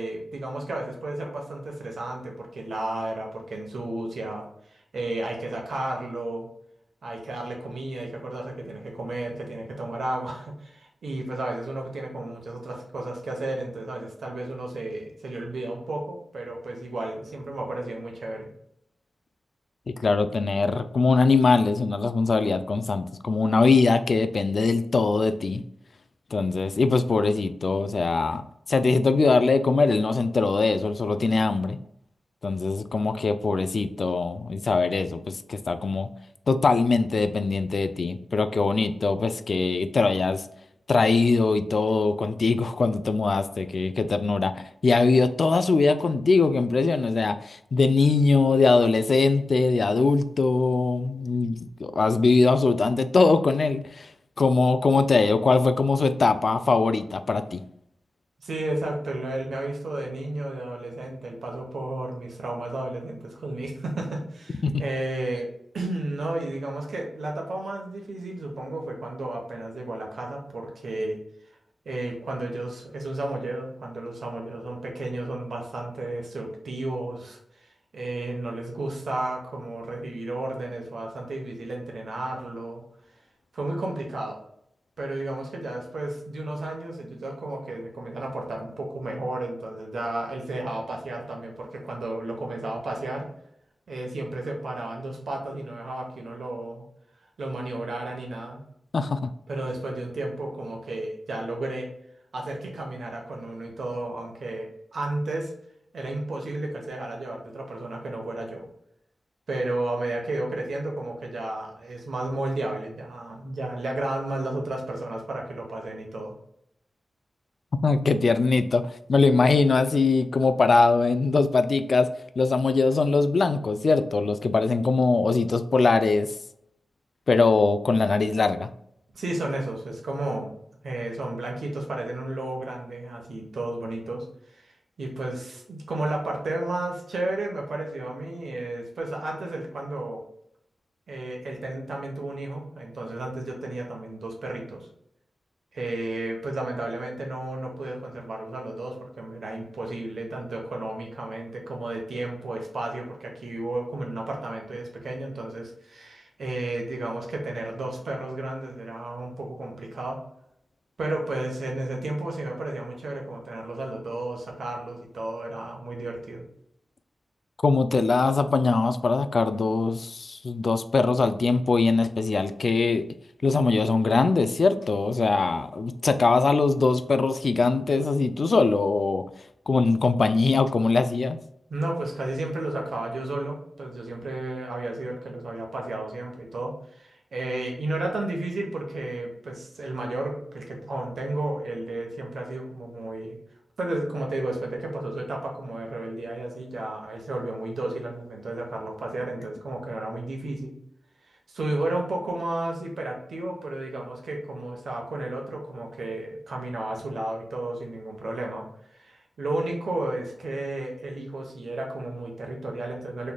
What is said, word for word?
Eh, digamos que a veces puede ser bastante estresante porque ladra, porque ensucia, eh, hay que sacarlo, hay que darle comida, hay que acordarse que tiene que comer, que tiene que tomar agua. Y pues a veces uno tiene como muchas otras cosas que hacer, entonces a veces tal vez uno se, se le olvida un poco, pero pues igual siempre me ha parecido muy chévere. Y claro, tener como un animal es una responsabilidad constante, es como una vida que depende del todo de ti. Entonces, y pues pobrecito, o sea, se te dice que darle de comer, él no se enteró de eso, él solo tiene hambre. Entonces, como que pobrecito, y saber eso, pues que está como totalmente dependiente de ti. Pero qué bonito, pues que te lo hayas traído y todo contigo cuando te mudaste, qué, qué ternura. Y ha vivido toda su vida contigo, qué impresión, o sea, de niño, de adolescente, de adulto, mm, has vivido absolutamente todo con él. ¿Cómo, cómo te ha ido? ¿Cuál fue como su etapa favorita para ti? Sí, exacto, él, él me ha visto de niño, de adolescente, él pasó por mis traumas adolescentes conmigo. Eh, no, y digamos que la etapa más difícil, supongo, fue cuando apenas llegó a la casa, porque eh, cuando ellos, es un samoyedo, cuando los samoyedos son pequeños son bastante destructivos, eh, no les gusta como recibir órdenes, fue bastante difícil entrenarlo. Fue muy complicado, pero digamos que ya después de unos años ellos ya como que se comienzan a portar un poco mejor, entonces ya él se dejaba pasear también, porque cuando lo comenzaba a pasear eh, siempre se paraba en dos patas y no dejaba que uno lo, lo maniobrara ni nada. Pero después de un tiempo como que ya logré hacer que caminara con uno y todo, aunque antes era imposible que él se dejara llevar de otra persona que no fuera yo, pero a medida que he ido creciendo como que ya es más moldeable, ya, ya le agradan más las otras personas para que lo pasen y todo. Qué tiernito. Me lo imagino así como parado en dos paticas. Los amolledos son los blancos, ¿cierto? Los que parecen como ositos polares, pero con la nariz larga. Sí, son esos, es como, eh, son blanquitos, parecen un lobo grande, así todos bonitos. Y pues como la parte más chévere me ha parecido a mí es, pues antes es cuando eh, él ten- también tuvo un hijo, entonces antes yo tenía también dos perritos. Eh, pues lamentablemente no, no pude conservarlos a los dos porque me era imposible tanto económicamente como de tiempo, espacio, porque aquí vivo como en un apartamento y es pequeño, entonces eh, digamos que tener dos perros grandes era un poco complicado. Pero pues en ese tiempo sí me parecía muy chévere como tenerlos a los dos, sacarlos y todo, era muy divertido. ¿Cómo te las apañabas para sacar dos, dos perros al tiempo y en especial que los amolledos son grandes, ¿cierto? O sea, ¿sacabas a los dos perros gigantes así tú solo o con compañía o cómo le hacías? No, pues casi siempre los sacaba yo solo, pues yo siempre había sido el que los había paseado siempre y todo. Eh, y no era tan difícil porque pues el mayor, el que aún tengo, él de siempre ha sido como muy, pues des- como te digo, después de que pasó su etapa como de rebeldía y así, ya él se volvió muy dócil al momento de sacarlo a pasear, entonces como que no era muy difícil. Su hijo era un poco más hiperactivo, pero digamos que como estaba con el otro, como que caminaba a su lado y todo sin ningún problema. Lo único es que el hijo sí era como muy territorial, entonces no le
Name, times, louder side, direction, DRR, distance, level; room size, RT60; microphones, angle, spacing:
voice 1, 0.0-6.5 7.0-18.5 58.4-65.5 65.7-71.2 71.8-82.8 83.5-84.4 85.0-93.3 93.9-96.8 97.4-98.6 99.5-101.9 102.3-105.5 105.9-108.7 109.5-116.3 129.1-130.5 130.8-134.7 135.0-140.2 141.1-144.9 145.7-160.2 161.0-166.4 181.7-193.4 193.8-200.7 201.3-208.7 208.9-213.3, right 2 dB, 80° right, 1 dB, 1.0 m, -32 dB
voice 2, 19.9-25.6 26.3-31.8 32.4-36.1 36.5-40.4 40.9-54.1 54.4-57.6 64.6-64.8 98.9-99.3 117.8-126.3 127.3-128.7 167.6-173.1 173.4-179.2 179.7-181.4, left 4 dB, 60° left, 11 dB, 0.3 m, -22 dB
3.8 x 3.2 x 2.3 m, 0.75 s
wide cardioid pair, 75°, 0 cm